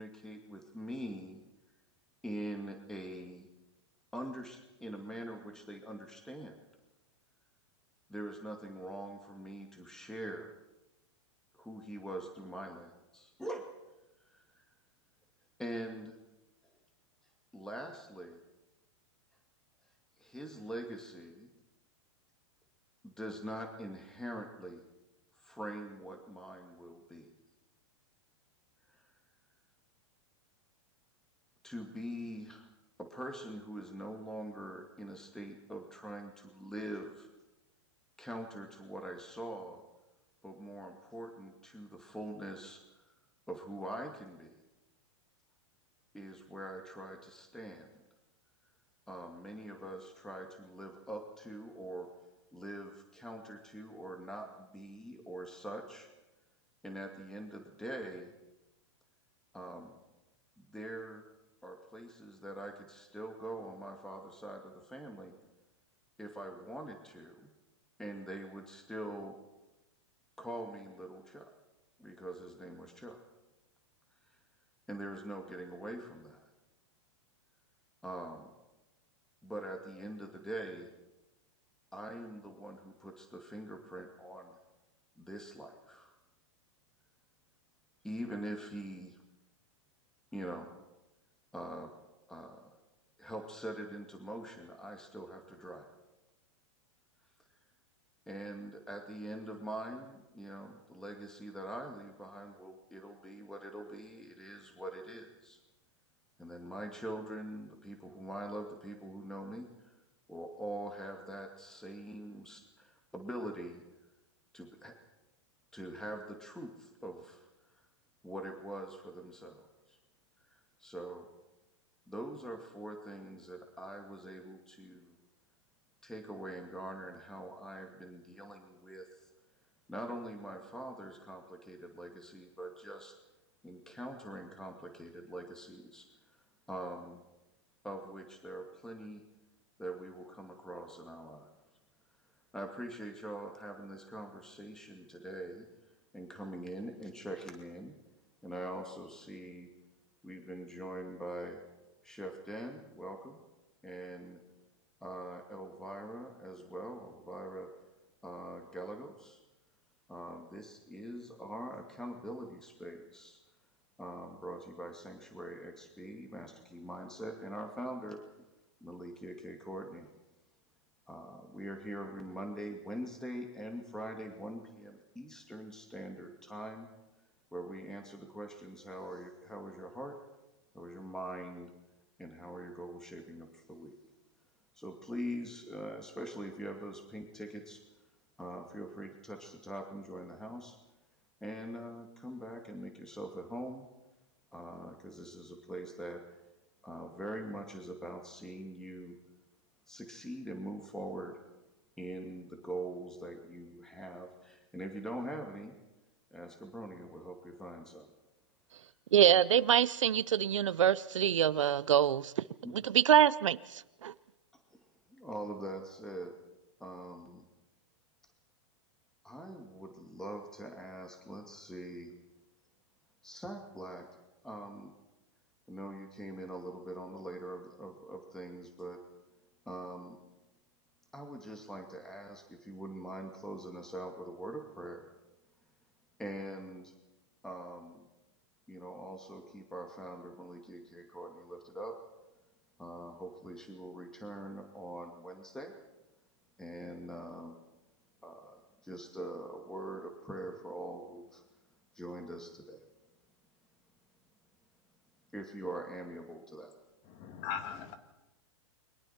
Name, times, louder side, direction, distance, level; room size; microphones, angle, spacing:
voice 1, 0.0-1.4 2.2-3.5 4.1-6.6 8.1-10.5 11.5-13.7 14.3-14.7 15.6-16.2 17.5-18.4 20.2-21.5 23.0-24.8 25.4-27.3 28.9-29.0 31.6-32.7 33.0-37.3 38.2-39.8 40.4-42.8 43.5-44.6 46.1-47.9 49.1-52.1 52.5-56.1 56.8-58.3 59.5-60.0 60.6-61.2 61.6-65.3 66.2-67.5 68.0-69.4 70.4-71.5 72.0-73.2 74.9-76.4 78.0-78.5 79.4-80.9 81.9-84.6 85.2-86.1 88.0-89.2 90.3-90.7 91.5-91.9 92.3-92.8 93.2-95.9 98.3-105.6 106.4-110.0 110.3-113.8 114.5-114.9 115.7-117.4 118.2-120.0 120.5-121.3 122.1-125.2 126.0-129.3 129.9-133.1 133.6-136.1 136.7-137.2 137.8-139.2 139.8-141.5 142.5-145.7 146.1-148.0 148.4-149.7 150.2-151.6 152.0-153.5 153.8-154.4 155.0-157.7 158.2-159.4 160.1-163.4 164.0-168.2 168.8-170.1 171.1-176.9 177.5-180.2 180.7-181.7 182.2-183.9 184.7-187.8 188.4-190.8 191.4-193.9 194.5-196.2 196.8-199.2 199.9-201.4 202.0-205.7 206.3-208.1 208.8-208.9 212.6-212.7 215.1-216.3 216.8-217.5 219.2-222.1 223.2-224.1 224.4-224.9 225.7-229.0 229.7-230.2 231.1-235.1 236.2-236.9 237.4-238.1 238.7-242.0 242.8-245.7 246.6-247.6 248.2-251.4 251.9-252.8 255.3-256.7, right 1 dB, 5° left, 2.4 m, -44 dB
voice 2, 209.1-212.3 212.8-213.6 214.0-214.1, right 9 dB, 85° right, 0.6 m, -25 dB
voice 3, 257.1-257.9, left 7 dB, 40° left, 2.6 m, -39 dB
29.5 x 23.0 x 4.5 m
hypercardioid pair, 115°, 16 cm